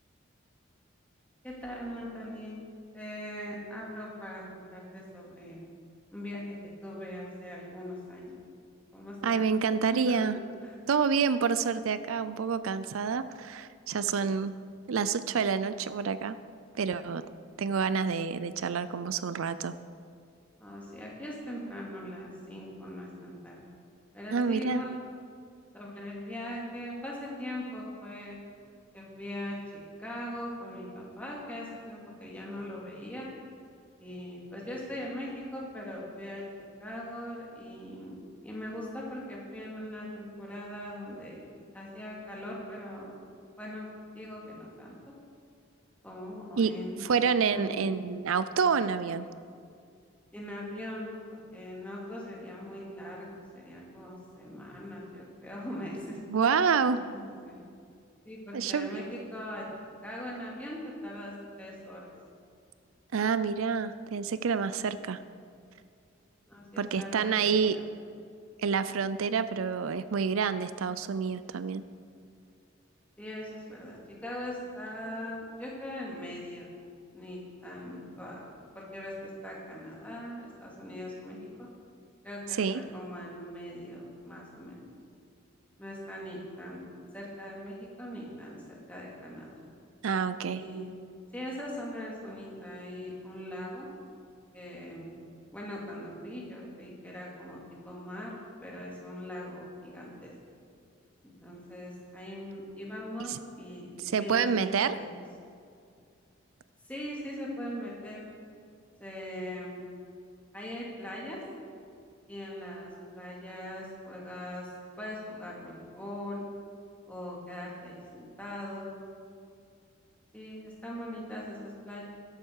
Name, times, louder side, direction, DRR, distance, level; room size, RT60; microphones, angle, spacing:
voice 1, 1.4-2.6 2.9-5.6 6.1-8.4 8.9-9.4 9.9-10.2 10.6-10.8 20.6-23.6 24.1-24.9 25.7-28.4 28.9-33.3 34.0-38.2 38.4-41.4 41.7-43.2 43.6-43.9 44.1-45.0 46.0-47.9 50.3-56.2 56.9-57.6 58.3-59.6 60.0-62.1 66.5-67.9 73.2-76.7 77.1-78.4 78.7-81.7 82.2-84.9 85.8-86.8 87.1-88.6 88.9-89.6 90.4-91.0 91.3-93.9 94.5-95.2 95.5-98.3 98.6-100.3 101.4-105.1 106.8-108.3 109.0-109.9 110.5-111.4 112.3-114.7 115.0-116.5 117.1-118.9 120.3-122.0, left 1 dB, 5° left, -4 dB, 2.5 m, -41 dB
voice 2, 9.2-10.4 10.9-14.5 14.9-16.4 16.7-17.2 17.6-19.7 24.3-24.8 46.6-46.7 47.0-49.3 56.3-57.0 58.5-59.0 63.1-65.2 66.8-67.8 68.6-71.8 82.6-82.8 90.0-90.6 103.3-103.4 104.0-105.0, right 6 dB, 85° right, 13 dB, 0.5 m, -28 dB
14.0 x 11.5 x 4.7 m, 2.3 s
head